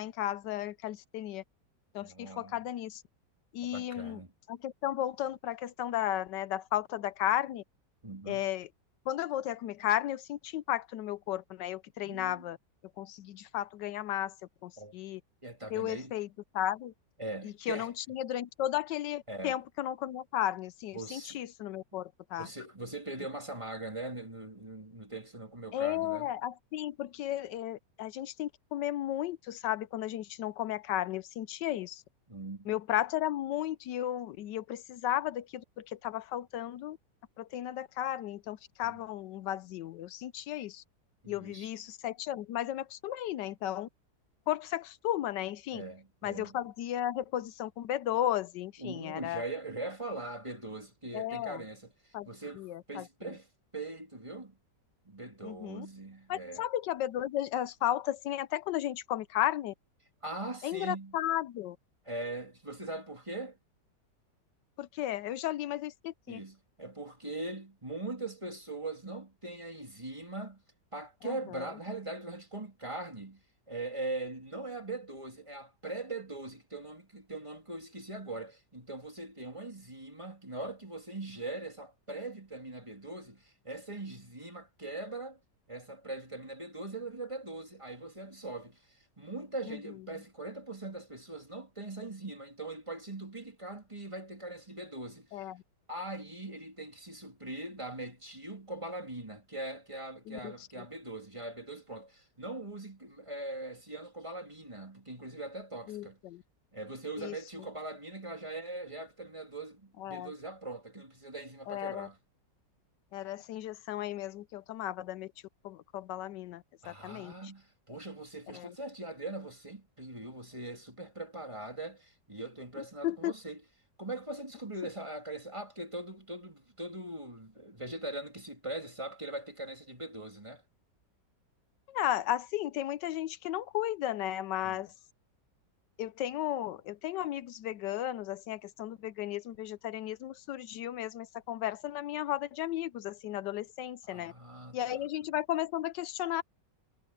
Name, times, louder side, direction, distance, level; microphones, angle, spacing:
voice 1, 0.0-1.4 1.9-3.0 3.5-4.2 4.5-7.6 8.3-8.7 9.1-12.6 13.0-14.3 14.6-15.2 15.7-16.3 16.5-16.9 17.4-22.5 25.7-32.0 32.7-37.0 37.4-40.8 41.3-43.9 44.5-45.8 46.2-49.4 51.1-51.6 52.1-52.3 52.6-53.0 55.4-55.9 56.3-59.7 60.6-61.8 64.8-66.4 71.2-71.3 89.7-89.8 95.3-95.6 100.3-100.5 105.9-106.4 107.2-107.3 110.0-110.3 111.7-112.1 113.1-115.3 115.6-117.3 118.5-118.7 123.0-123.3 131.9-134.9 136.0-144.3 144.7-146.4, left 13 dB, 80° left, 1.3 m, -34 dB
voice 2, 2.0-2.6 3.6-4.3 8.0-8.5 12.0-12.4 14.8-14.9 15.4-16.2 17.2-17.9 19.3-19.6 20.9-21.4 22.4-26.3 32.3-32.7 38.8-38.9 41.2-41.7 45.7-46.6 48.8-53.5 53.7-54.6 55.0-56.7 60.2-61.2 62.0-63.6 66.3-70.6 70.9-73.4 73.7-85.4 85.7-95.5 95.9-106.2 106.7-112.2 116.8-123.6 124.0-130.6 134.6-134.8 144.0-145.1, right 2 dB, 15° right, 3.4 m, -41 dB
omnidirectional pair, 1.9 m